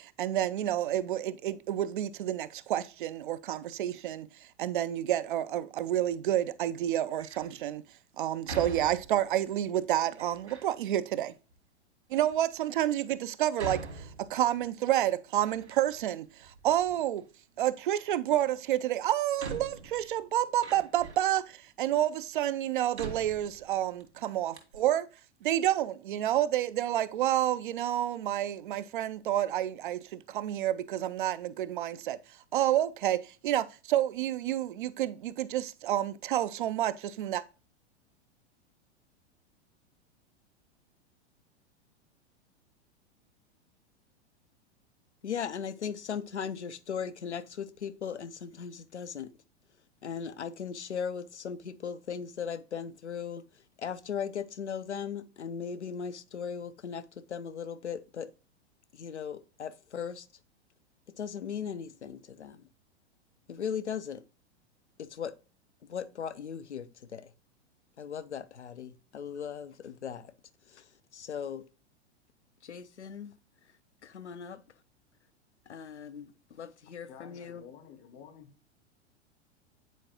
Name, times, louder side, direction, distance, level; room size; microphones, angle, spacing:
voice 1, 0.0-4.3 4.6-7.8 8.2-11.3 12.1-17.3 17.6-25.1 25.4-32.2 32.5-37.4, right 12 dB, 50° right, 0.5 m, -29 dB
Door, 7.1-7.6 8.5-9.4 10.1-10.7 11.5-11.6 12.3-12.4 13.6-14.7 15.1-16.1 16.4-17.3 18.6-18.7 19.4-21.3 22.0-22.1 22.9-24.0 24.3-24.4 24.5-24.8, right 3 dB, 75° right, 1.8 m, -43 dB
voice 2, 45.2-49.3 50.0-53.4 53.8-58.3 59.0-60.3 61.2-62.6 63.5-64.2 65.0-65.3 65.9-67.3 68.0-70.3 70.7-70.8 71.1-71.6 72.6-73.3 74.0-74.6 75.7-77.6, left 7 dB, 75° left, 0.7 m, -38 dB
voice 3, 77.1-78.5, left 8 dB, 30° left, 0.7 m, -51 dB
9.1 x 4.6 x 2.9 m
figure-of-eight pair, 100°, 34 cm